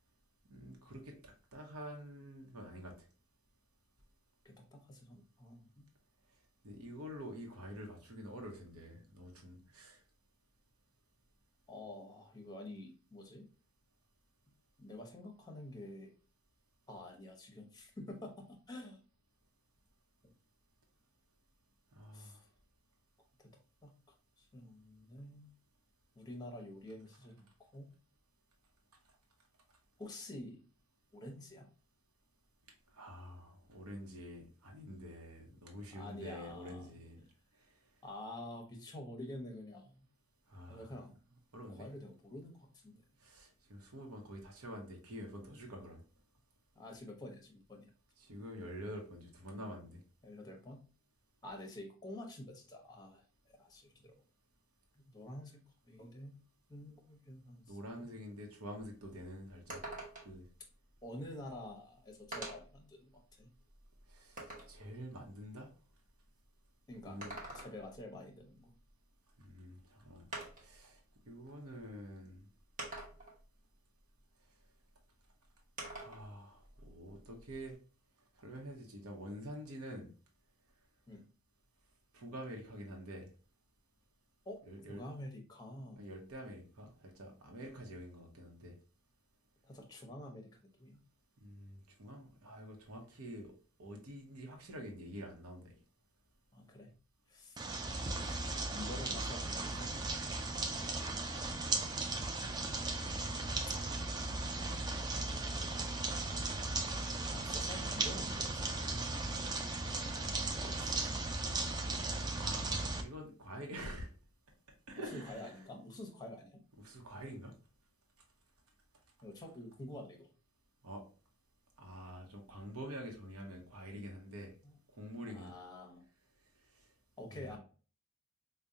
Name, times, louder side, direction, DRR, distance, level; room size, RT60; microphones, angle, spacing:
voice 1, 0.5-2.9 6.6-10.0 21.9-22.4 32.9-37.2 40.5-40.9 41.5-41.9 43.2-46.0 48.2-50.0 57.7-59.8 60.2-60.4 64.1-65.7 67.1-67.4 69.4-70.3 70.6-71.0 71.3-72.5 76.0-77.7 78.4-80.1 82.1-83.3 84.7-85.0 86.0-88.7 91.4-93.5 93.8-95.7 100.3-100.5 112.4-114.1 114.9-115.6 116.8-117.5 120.8-121.0 121.8-124.5 124.9-125.5 126.7-126.9 127.3-127.6, equal, 80° right, 1 dB, 0.9 m, -47 dB
voice 2, 4.4-5.8 11.7-13.5 14.8-16.1 16.9-19.0 22.1-22.4 23.4-25.5 26.2-27.9 30.0-30.6 31.1-31.7 35.9-36.9 37.2-37.3 38.0-40.1 40.7-41.2 41.7-43.0 46.7-47.9 50.2-50.9 51.4-53.2 53.6-54.2 54.9-56.4 56.7-58.1 61.0-63.5 66.9-67.2 67.5-68.7 81.1-81.2 84.5-84.6 84.9-86.0 89.6-91.0 96.5-96.9 97.3-97.6 98.2-100.0 105.0-106.0 107.3-108.7 110.6-111.2 115.1-116.6 119.2-120.3 124.6-124.7 125.2-126.0 127.2-127.6, left 1 dB, 20° left, 3 dB, 0.7 m, -49 dB
sound 1, 59.7-60.4 61.5-61.6 62.3-62.8 63.4-64.8 67.0-68.0 69.5-69.6 70.3-70.8 71.8-71.9 72.8-73.4 75.8-76.3 76.6-77.7, right 1 dB, 35° right, 1.0 m, -46 dB
sound 2, 97.6-113.0, right 2 dB, 20° right, 0.3 m, -37 dB
4.8 x 2.2 x 2.6 m, 0.36 s
head